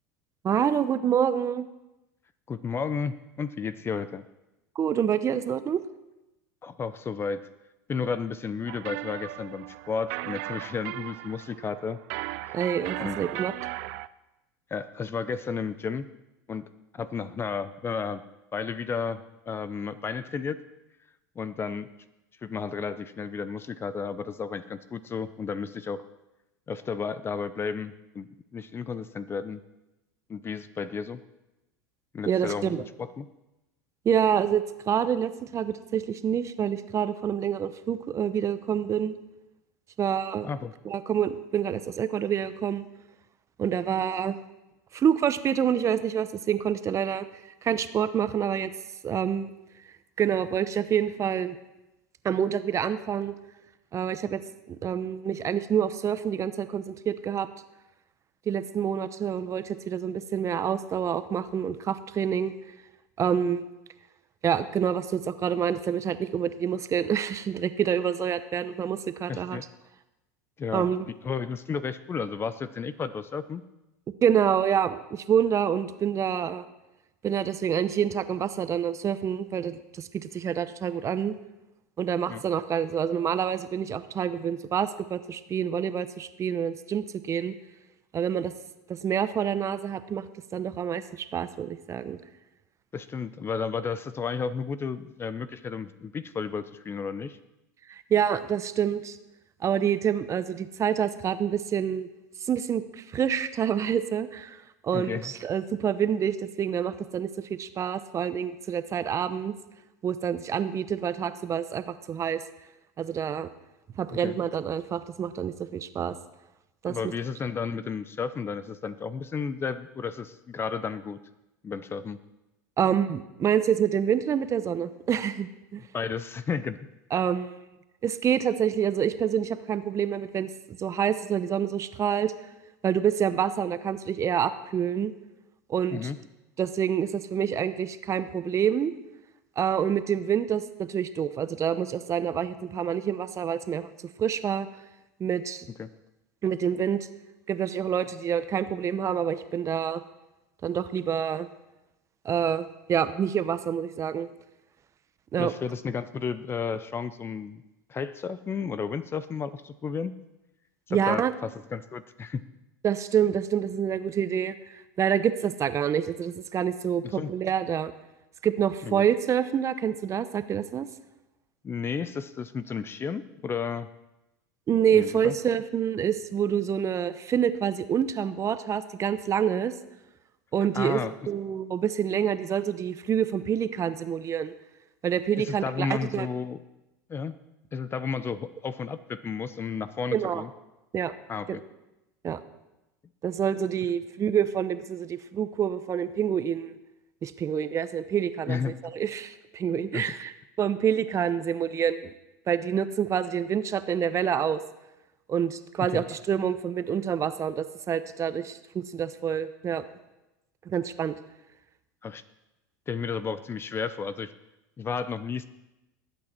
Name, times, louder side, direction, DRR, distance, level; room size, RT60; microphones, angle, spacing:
voice 1, 0.4-1.7 4.7-5.8 12.5-13.5 32.3-32.8 34.0-39.2 40.0-40.5 40.8-42.9 43.6-44.4 44.9-47.3 47.6-48.7 49.0-49.5 50.2-51.6 52.2-53.3 53.9-54.4 54.7-57.5 58.5-62.5 63.2-63.6 64.4-69.7 70.7-71.1 74.2-76.7 77.2-81.4 82.0-87.5 88.1-88.5 88.9-90.2 90.5-92.2 97.9-99.2 99.6-102.1 102.4-109.5 110.0-112.4 113.0-113.5 114.0-116.2 116.8-117.0 122.8-125.8 127.1-127.6 128.0-132.3 132.8-135.1 135.7-136.1 136.6-138.9 139.6-143.9 144.2-144.7 145.2-145.7 146.4-147.1 147.5-150.0 150.6-151.5 152.2-154.3 155.3-155.5 160.9-161.3 162.8-167.9 168.4-170.9 174.7-179.7 180.5-181.0 181.3-184.5 185.0-186.3 190.1-190.4 190.9-191.1 191.5-191.6 192.2-192.4 193.2-196.7 197.2-200.3 200.6-202.1 202.5-204.6 205.3-209.8 210.7-211.1, right 8 dB, 30° right, 12 dB, 0.8 m, -27 dB
voice 2, 2.5-4.2 6.6-7.4 7.9-12.0 12.4-12.6 13.0-13.2 14.7-16.1 16.5-16.6 16.9-18.2 18.5-20.6 21.4-21.9 22.4-26.0 26.7-29.6 30.3-31.2 32.1-33.3 40.4-40.7 69.3-69.6 70.6-70.9 71.2-73.6 82.3-82.4 92.9-97.4 104.9-105.3 114.1-114.4 116.9-121.2 121.6-122.2 125.9-126.8 135.9-136.2 145.8-145.9 155.4-157.6 157.9-160.1 160.9-162.4 167.0-167.3 168.9-169.0 171.6-173.9 174.9-175.3 180.7-181.1 185.4-186.6 187.1-187.4 187.7-190.5 191.3-191.6 198.5-198.7 199.9-200.0 205.9-206.0 212.0-212.2 212.9-214.3 214.8-215.4, left 5 dB, 25° left, 14 dB, 0.7 m, -32 dB
sound 1, 8.7-14.1, right 18 dB, 60° right, 0.5 m, -37 dB
19.5 x 8.5 x 4.5 m, 0.96 s
hypercardioid pair, 95°, 9 cm